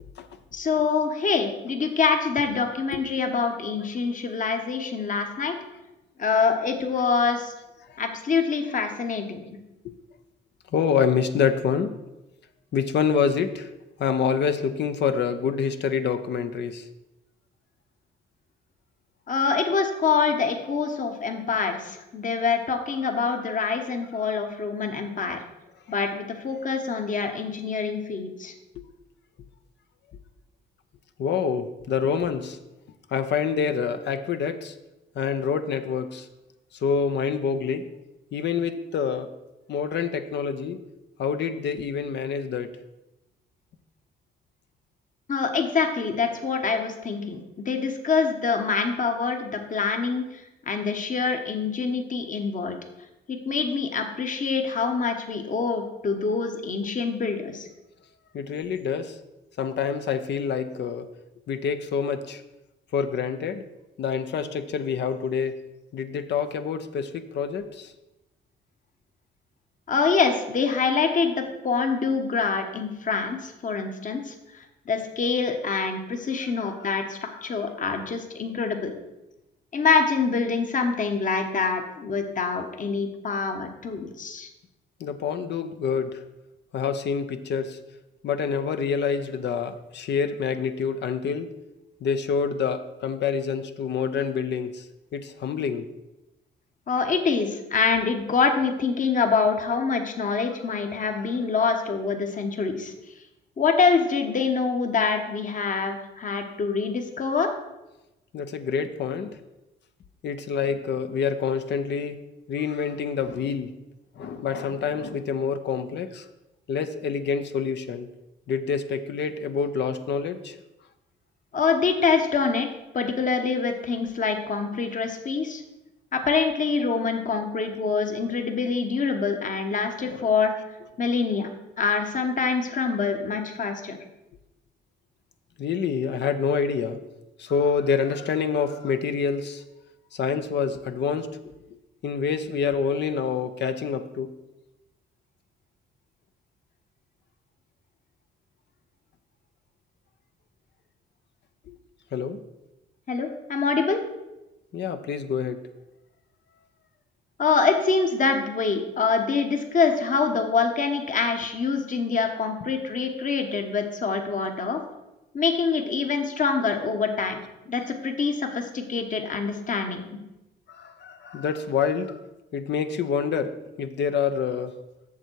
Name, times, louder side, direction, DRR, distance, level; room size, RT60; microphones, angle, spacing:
voice 1, 0.5-5.6 6.2-7.5 8.0-9.6 19.3-25.4 25.9-28.5 45.3-50.4 50.7-52.8 53.3-57.7 69.9-74.3 74.9-78.9 79.7-84.5 96.9-102.9 103.6-107.5 121.5-122.7 122.9-125.6 126.1-130.5 131.0-131.5 131.8-134.0 153.1-154.0 157.4-164.8 165.3-167.4 167.7-170.2, left 5 dB, 40° left, 6 dB, 1.1 m, -25 dB
voice 2, 10.7-11.9 12.7-13.7 14.0-16.8 31.2-32.6 33.1-34.7 35.2-36.3 36.8-37.9 38.3-39.3 39.7-40.8 41.2-42.7 58.3-59.1 59.6-61.1 61.5-62.4 62.9-63.6 64.0-65.6 65.9-67.9 76.6-76.9 77.4-77.5 85.0-86.2 86.7-87.8 88.2-91.5 92.0-94.8 95.1-95.8 108.3-109.3 110.2-112.2 112.5-113.8 114.2-116.2 116.7-118.1 118.5-120.5 130.0-130.3 135.6-137.0 137.4-139.6 140.1-141.4 142.0-144.3 151.7-151.8 152.1-152.4 154.7-155.6 170.7-172.2 172.5-174.7, left 6 dB, 60° left, 9 dB, 0.7 m, -27 dB
7.3 x 6.7 x 4.6 m, 0.96 s
cardioid pair, 90°, 20 cm